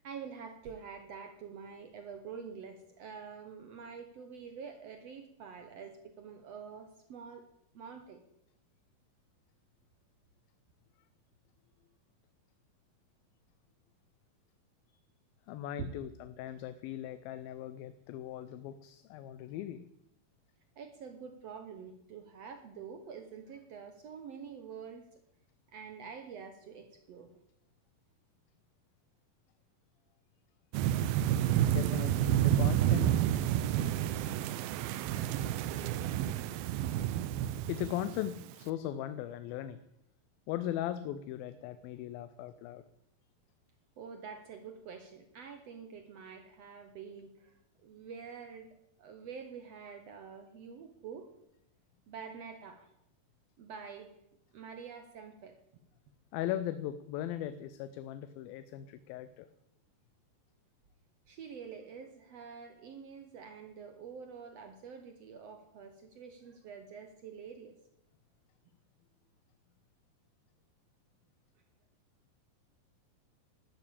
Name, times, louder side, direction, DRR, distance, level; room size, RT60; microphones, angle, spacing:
voice 1, 0.0-7.4 7.7-8.2 15.8-15.9 20.8-25.1 25.7-27.3 44.0-47.5 47.8-51.3 52.1-52.9 53.6-54.2 54.5-55.6 61.3-67.8, right 6 dB, 70° right, 6 dB, 1.5 m, -47 dB
voice 2, 15.5-19.8 31.7-33.2 37.7-39.8 40.5-42.8 56.3-59.5, left 12 dB, 85° left, 12 dB, 2.5 m, -38 dB
sound 1, 30.7-38.4, right 11 dB, 90° right, 2.5 m, -30 dB
12.0 x 9.7 x 8.7 m, 0.80 s
omnidirectional pair, 4.2 m